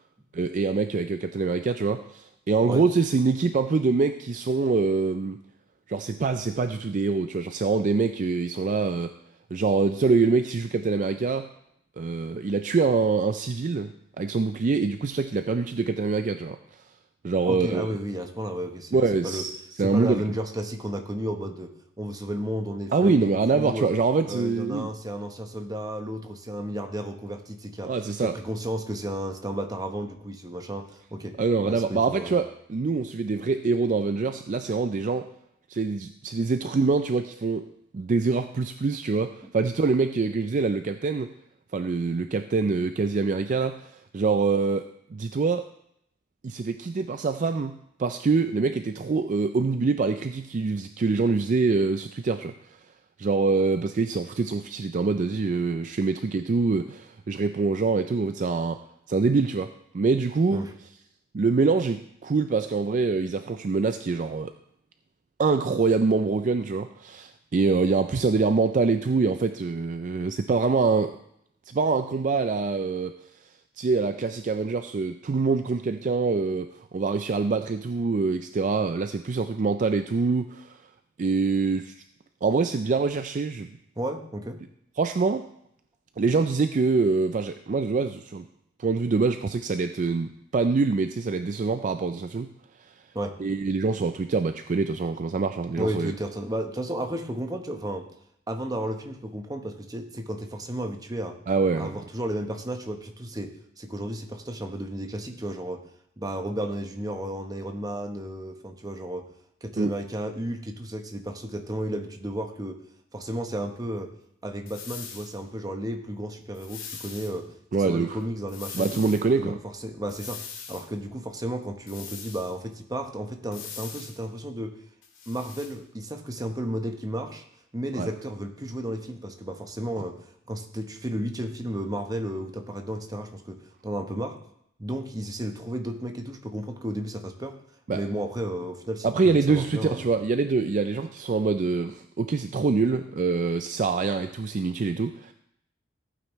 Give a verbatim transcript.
euh, et un mec avec Captain America, tu vois. Et en ouais. gros, tu sais, c'est une équipe un peu de mecs qui sont... Euh, genre, c'est pas, c'est pas du tout des héros, tu vois. Genre, c'est vraiment des mecs, euh, ils sont là... Euh, genre, tu sais, le, le mec qui joue Captain America, euh, il a tué un, un civil avec son bouclier, et du coup, c'est pour ça qu'il a perdu le titre de Captain America, tu vois. Genre... Okay, euh, ah oui, oui, à ce point-là, ouais, ok. C'est, ouais, c'est pas, le, c'est c'est pas l'Avengers classique qu'on a connu en mode... On veut sauver le monde, on est... Ah oui, non mais rien à voir, tu vois. Genre en fait... Il euh, y en a un, c'est un ancien soldat, l'autre c'est un milliardaire reconverti, tu sais, qui a, ouais, qui a pris conscience que c'est un, c'était un bâtard avant, du coup il se machin... Ok. Ah non, rien à voir. Bah en fait, tu vois, nous on suivait des vrais héros dans Avengers, là c'est vraiment des gens... C'est des, c'est des êtres humains, tu vois, qui font des erreurs plus plus, tu vois. Enfin, dis-toi, le mec que je disais, là, le Captain, enfin le, le Captain euh, quasi-américain, là, genre, euh, dis-toi, il s'est fait quitter par sa femme parce que le mec était trop euh, omnibulé par les critiques qui, que les gens lui faisaient euh, sur Twitter, tu vois. Genre, euh, parce qu'il s'en foutait de son fils, il était en mode, vas-y, euh, je fais mes trucs et tout, euh, je réponds aux gens et tout. En fait, c'est un, c'est un débile, tu vois. Mais du coup, ouais. le mélange est cool parce qu'en vrai, euh, ils affrontent une menace qui est genre euh, incroyablement broken, tu vois. Et il euh, y a en plus un délire mental et tout, et en fait, euh, c'est pas vraiment un, c'est pas vraiment un combat à la. Euh, tu sais, à la classique Avengers, euh, tout le monde contre quelqu'un, euh, on va réussir à le battre et tout, euh, et cetera. Là, c'est plus un truc mental et tout. Et en vrai, c'est bien recherché. Je... Ouais, ok. Franchement, les gens disaient que. Enfin, euh, moi, je vois, sur le point de vue de base, je pensais que ça allait être euh, pas nul, mais tu sais, ça allait être décevant par rapport à ce film. Ouais. Et les gens sur Twitter, bah, tu connais de toute façon comment ça marche. Hein. Les gens ouais, sur... Twitter, ça... bah, de toute façon, après, je peux comprendre, tu vois. Enfin. Avant d'avoir le film, je peux comprendre parce que tu sais, c'est quand t'es forcément habitué à, ah ouais. à avoir toujours les mêmes personnages, tu vois. Puis surtout, c'est, c'est qu'aujourd'hui, ces personnages sont un peu devenus des classiques, tu vois. Genre, bah, Robert Downey junior en Iron Man, enfin, euh, tu vois, genre Captain mm. America, Hulk et tout ça, que c'est des persos que t'as tellement eu l'habitude de voir que forcément, c'est un peu euh, avec Batman, tu vois, c'est un peu genre les plus grands super-héros que tu connais, euh, qui ouais, sont dans les comics, dans les machins. Bah, tout le monde les connaît, quoi. Forcé... Bah, c'est ça. Alors que du coup, forcément, quand tu, on te dit, bah, en fait, ils partent, en fait, t'as, t'as un peu cette impression de Marvel, ils savent que c'est un peu le modèle qui marche. Mais les ouais. acteurs veulent plus jouer dans les films parce que bah forcément, euh, quand tu fais le huitième film Marvel euh, où t'apparais dedans, et cetera, je pense que t'en as un peu marre. Donc ils essaient de trouver d'autres mecs et tout. Je peux comprendre qu'au début ça fasse peur. Bah, mais bon, après, euh, au final. Après, il y a les deux Twitter, tu vois. Il y a les deux. Il y a les gens qui sont en mode euh, ok, c'est trop nul, euh, ça sert à rien et tout, c'est inutile et tout.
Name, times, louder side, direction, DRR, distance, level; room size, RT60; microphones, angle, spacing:
voice 1, 0.3-5.4 5.9-9.1 9.5-11.5 12.0-16.6 17.2-18.0 18.9-19.5 19.8-20.2 22.9-24.9 27.8-28.3 31.4-35.3 35.7-41.3 41.7-45.7 46.4-52.5 53.2-58.8 59.1-60.6 61.3-64.5 65.4-71.2 71.7-73.1 73.8-80.8 81.2-82.0 82.4-83.7 85.0-85.5 86.2-88.5 88.8-92.5 92.8-92.9 93.4-96.1 101.5-102.0 109.8-109.9 117.7-118.2 118.7-119.6 128.0-128.1 137.9-138.0 139.0-145.3, right 4 dB, 40° right, 9 dB, 0.4 m, -25 dB
voice 2, 17.5-19.4 19.8-23.9 24.3-31.4 31.6-32.4 39.4-39.5 60.5-60.7 84.0-84.6 93.1-93.4 95.8-98.1 98.5-101.4 101.8-105.8 106.2-109.2 109.6-112.8 113.1-114.1 114.4-117.5 117.8-119.1 119.4-119.5 119.8-120.4 120.7-124.7 125.3-127.4 127.7-134.4 134.8-137.6 137.9-140.1, right 1 dB, 20° right, 5 dB, 0.9 m, -33 dB
sound 1, 114.7-115.3 116.5-117.3 118.5-119.2 120.1-120.9 121.9-122.5 123.5-124.2 125.0-125.7, left 6 dB, 85° left, 2.1 m, -41 dB
15.0 x 8.9 x 3.1 m, 0.74 s
head